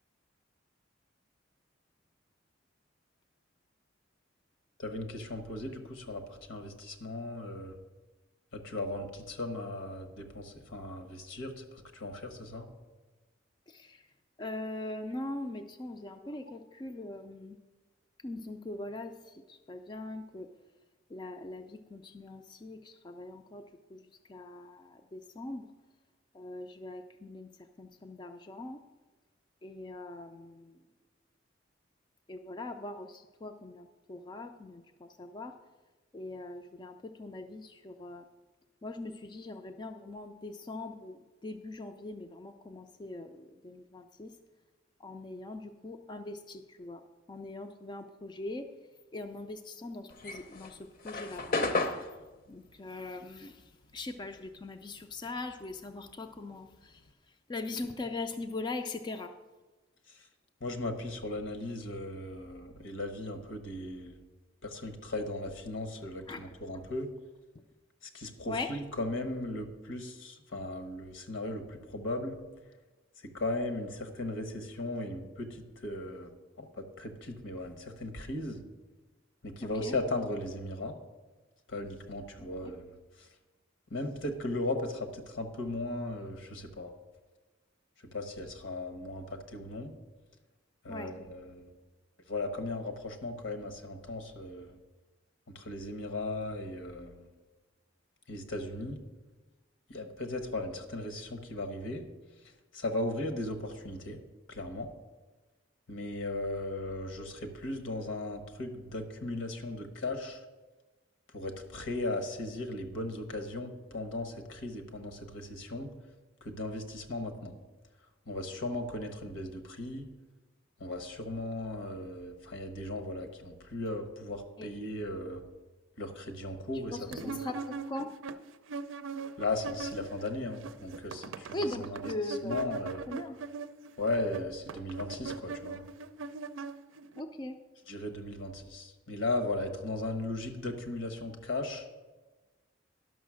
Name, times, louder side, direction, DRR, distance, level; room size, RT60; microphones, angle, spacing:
voice 1, 4.8-6.2 6.5-7.7 8.5-11.6 11.9-12.7 60.6-64.2 64.6-67.1 68.1-72.4 73.2-76.3 76.6-78.6 79.4-80.9 81.7-82.8 83.9-86.9 88.1-89.9 90.8-91.7 92.3-94.7 95.5-97.2 98.3-99.0 99.9-102.1 102.7-104.2 104.5-104.9 105.9-110.4 111.3-115.9 116.4-117.5 118.3-120.1 120.8-125.4 126.0-127.4 129.4-131.6 131.9-132.0 132.4-133.1 134.0-135.8 137.9-141.8, left 2 dB, 75° left, 6 dB, 1.3 m, -37 dB
voice 2, 13.7-14.1 14.4-17.6 18.2-20.5 21.1-25.7 26.3-27.5 27.8-28.8 29.6-30.8 32.3-35.6 36.1-38.2 38.8-44.4 45.0-47.0 47.3-48.7 49.1-51.8 52.5-57.1 57.5-59.3 66.3-66.8 68.5-68.7 79.6-80.0 82.4-82.7 90.9-91.1 124.6-124.7 126.7-128.1 131.5-132.6 133.1-133.4 137.2-137.6, left 2 dB, 25° left, 6 dB, 0.4 m, -41 dB
sound 1, 50.1-54.8 55.1-57.1, left 3 dB, 50° left, 0.8 m, -35 dB
sound 2, 127.1-130.3 130.5-137.2, right 4 dB, 80° right, 0.5 m, -41 dB
11.0 x 6.4 x 6.2 m, 1.2 s
head